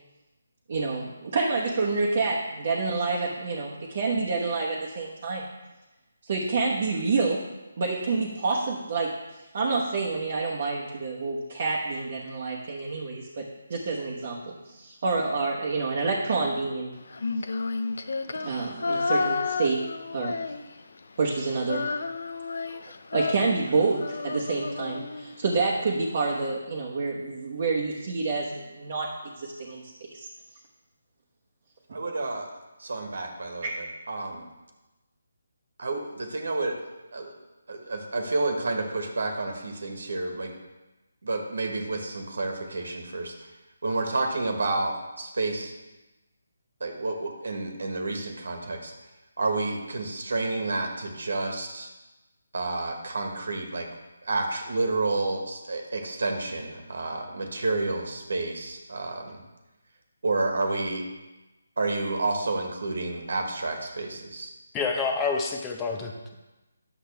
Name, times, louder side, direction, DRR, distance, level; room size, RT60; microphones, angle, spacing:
voice 1, 0.7-5.5 6.2-7.5 7.8-9.2 9.5-13.4 13.7-17.0 18.4-20.4 21.2-21.9 22.7-22.8 23.1-30.3 33.6-33.7, right 3 dB, 40° right, -3 dB, 1.1 m, -28 dB
Female singing, 17.1-21.0 21.3-25.6, left 4 dB, 65° left, 0.6 m, -31 dB
voice 2, 31.9-32.5 32.8-34.4 35.8-36.8 37.1-37.3 37.7-40.5 41.2-43.5 43.8-45.7 46.8-48.9 49.4-51.9 52.5-53.9 54.2-59.4 60.2-61.1 61.8-64.5, right 2 dB, 75° right, 4 dB, 1.5 m, -30 dB
voice 3, 64.7-66.4, left 4 dB, 15° left, 3 dB, 0.8 m, -28 dB
10.5 x 7.2 x 3.4 m, 1.1 s
hypercardioid pair, 165°, 0 cm